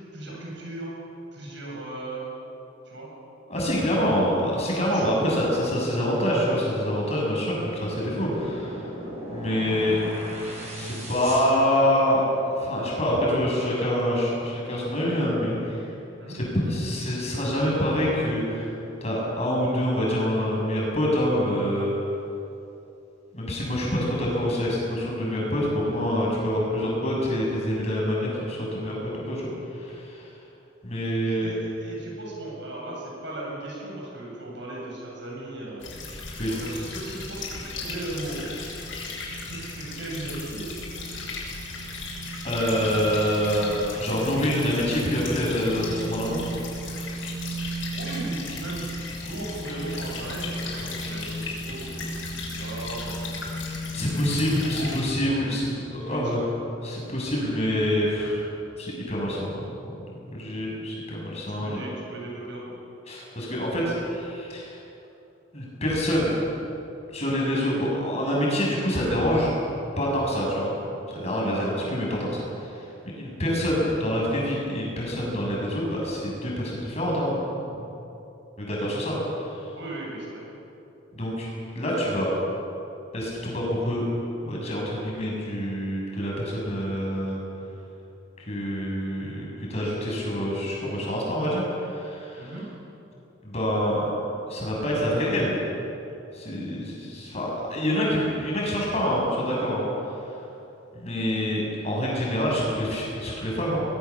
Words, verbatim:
plusieurs cultures, plusieurs, heu, tu vois? Ah si, clairement, bah, si clairement, bah, après ça ça ça a ses avantages, tu vois? Ça a des avantages bien sûr, comme ça a ses défauts. Mais c'est pas enfin, je sais pas, après tu vois, chacun ch chacun son avis, hein, mais c'est p ce sera jamais pareil que tu as un ou deux on va dire, heu, meilleurs potes, hein, heu même si moi je suis pas trop d'accord aussi avec cette notion de meilleurs potes, pour moi, tu peux avoir plusieurs potes et les aimer de la même manière que ce soit ton meilleur pote ou quoi, tu vois? Mais Et et tu penses, bon, alors là, c'est pas la bonne question parce que tu on parlait de se faire des amis, heu, oui. mais est-ce que tu penses que trouver l'amour, c'est c'est quand même une amitié? Heu, genre nourrir une amitié puis après, heu, potentiellement l'amour? Oui, ou ou même tout court, trouver l'amour dans un couple, par exemple, heu, je sais pas si tu si c'est ça, heu C'est possible, c'est possible, c'est pourquoi pas, ouais. C'est possible, mais c'est hyper malsain, quoi. J'ai c'est hyper Tu malsain, peux dé heu tu peux développer un peu? Parce qu'en fait une personne sur les réseaux bon, en amitié, du coup, ça dérange pas tant que ça, tu vois? Ça dérange, on va dire un petit peu, mais pas tant que ça. Mais une personne dans la vraie vie et une personne dans les réseaux, bah, c'est deux personnes différentes, hein. On est d'accord sur ça? Oui, oui, oui, c'est vrai. Donc là, tu vas est-ce tomber amoureux, on va dire entre guillemets du de la personne, heu, que que tu as ajoutée sur, heu, je sais pas moi, sur Insta, on va dire. Mmh mh. Bah, ça va pas être la vraie elle. C'est c enfin, il y en a qui il y en a qui changent pas, hein, qu'on soit d'accord, hein. Mais en règle générale, surtout les filles surtout les femmes, hein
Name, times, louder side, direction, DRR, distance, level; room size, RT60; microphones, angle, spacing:
voice 1, 0.1-0.9 1.3-2.3 2.8-3.1 3.8-5.3 5.6-5.7 16.2-16.4 31.3-35.8 36.4-38.5 39.4-40.7 47.9-53.6 53.9-55.4 56.0-56.3 61.5-62.6 79.8-80.4 92.4-92.7, right 2 dB, 60° right, -4 dB, 7.9 m, -37 dB
voice 2, 3.5-8.9 9.3-10.0 10.8-15.9 16.3-21.9 23.3-30.3 30.8-31.5 36.4-36.5 42.4-46.5 46.8-47.3 53.9-56.4 56.8-58.4 58.8-59.7 60.3-61.8 63.1-64.8 65.5-66.4 67.1-69.5 70.0-70.8 71.1-72.9 73.2-77.4 77.7-77.9 78.6-79.7 81.1-81.5 81.7-82.3 83.1-84.0 84.4-87.4 88.4-92.5 93.4-94.1 94.5-95.6 96.3-99.8 100.2-100.4 100.9-103.8, equal, 30° left, -3 dB, 7.5 m, -26 dB
sound 1, 7.7-12.3, right 1 dB, 35° right, 6.9 m, -38 dB
sound 2, 35.8-55.0, left 1 dB, 80° left, 6.8 m, -34 dB
24.0 x 21.0 x 7.4 m, 2.9 s
head